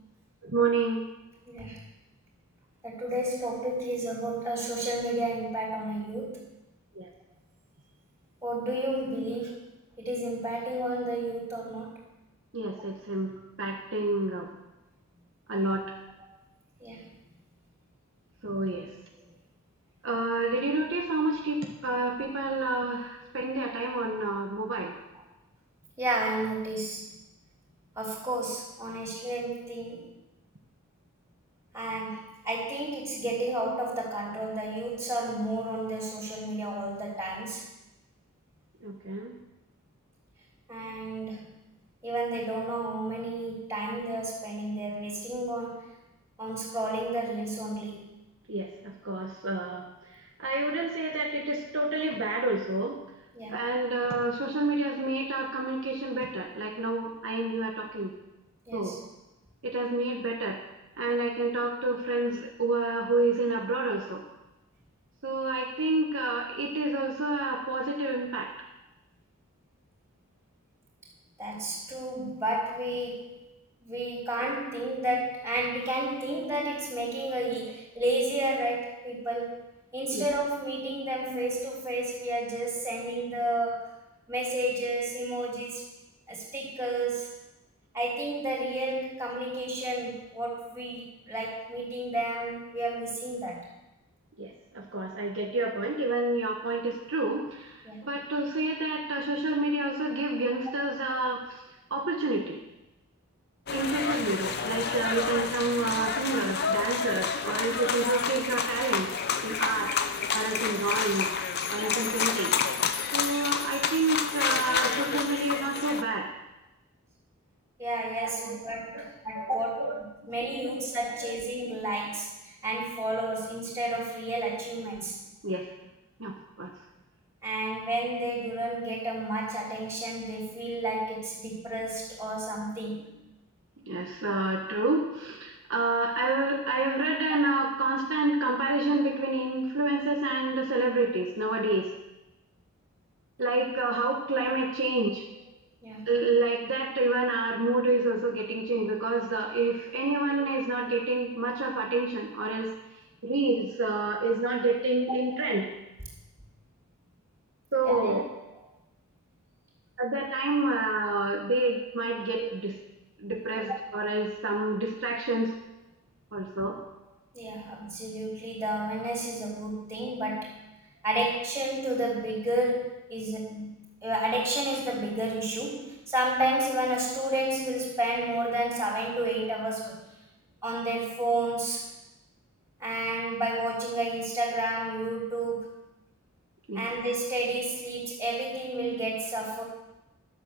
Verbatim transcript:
Good morning. Yeah. Uh, today's topic is about uh, social media impact on a youth. Yeah. What do you believe it is impacting on the youth or not? Yes, it's impacting uh, a lot. Yeah. So, yes. Uh, did you notice how much peop- uh, people uh, spend their time on uh, mobile? Yeah, I notice. Of course, honestly, I think, and I think it's getting out of the control. The youths are more on their social media all the times, Okay. and even they don't know how many time they are spending. They're wasting on on scrolling the reels only. Yes, of course. Uh, I wouldn't say that it is totally bad also. Yeah. And uh, social media has made our communication better. Like now, I and you are talking. So, Yes. it has made better. And I can talk to friends who, are, who is in abroad also. So I think uh, it is also a positive impact. That's true, but we we can't think that, and we can think that it's making a lazier, right? People, instead Yes, of meeting them face to face, we are just sending the messages, emojis, stickers. I think the real communication, what we like meeting them, we are missing that. yes, of course. I get your point. Even your point is true. Yeah. But to say that uh, social media also give youngsters uh, opportunity in several ways, like uh, you can some uh, singers, dancers, or else you can showcase your talent in art, or else in drawing, or else in painting. So I think uh, social media is not so bad. Yeah, yes, but what many youths are chasing likes and followers instead of real achievements. Yes, yeah, of course. And when they do not get a much attention, they feel like it's depressed or something. Yes, uh, true. Uh, I, I have read an uh, constant comparison between influencers and the celebrities nowadays, like uh, how climate change, Yeah. uh, like that even our mood is also getting changed because uh, if anyone is not getting much of attention or else reels uh, is not getting in trend, Yeah. so at that time uh, they might get dis- depressed or else some distractions also. Yeah, absolutely. The awareness is a good thing, but addiction to the bigger is uh, addiction is the bigger issue. Sometimes even a students will spend more than seven to eight hours on their phones and by watching a Instagram, YouTube, Yes. and they steady sleeps, everything will get suffer.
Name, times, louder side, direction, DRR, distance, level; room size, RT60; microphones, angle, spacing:
voice 1, 0.4-1.0 7.0-7.1 12.5-13.3 13.6-14.5 15.5-15.9 18.4-18.9 20.0-24.9 38.8-39.3 48.5-49.9 50.4-52.9 53.5-58.1 58.7-59.0 59.6-60.6 61.0-64.2 65.2-68.5 80.1-80.2 94.4-97.7 98.0-101.4 101.9-102.6 103.7-109.1 109.4-110.0 110.3-111.3 111.7-112.5 113.1-116.3 118.2-118.6 118.9-119.1 119.5-120.0 120.6-120.8 121.2-121.3 122.0-122.1 125.4-125.7 126.2-126.7 133.9-141.9 143.4-145.2 146.1-152.7 153.2-155.7 157.7-158.2 160.0-162.7 163.2-165.5 166.3-166.8 186.7-186.9, right 2 dB, 60° right, 0 dB, 1.3 m, -29 dB
voice 2, 1.5-1.8 2.8-6.4 8.4-9.6 10.0-11.9 16.8-17.1 23.3-23.4 26.0-27.0 28.0-30.0 31.7-37.6 40.7-41.4 42.0-45.9 46.4-48.0 53.3-53.6 58.7-59.0 71.4-73.5 73.8-79.6 79.9-83.9 84.3-85.8 86.3-87.4 87.9-93.6 97.8-98.0 117.8-119.7 120.3-125.2 127.4-133.0 144.4-144.5 145.8-146.0 157.8-158.1 167.3-170.5 171.0-173.7 174.0-180.0 180.6-181.9 182.8-185.7 186.7-189.6, right 1 dB, 15° right, -5 dB, 3.6 m, -31 dB
sound 1, 103.7-116.0, left 6 dB, 50° left, 0.7 m, -30 dB
12.5 x 7.9 x 6.7 m, 0.93 s
head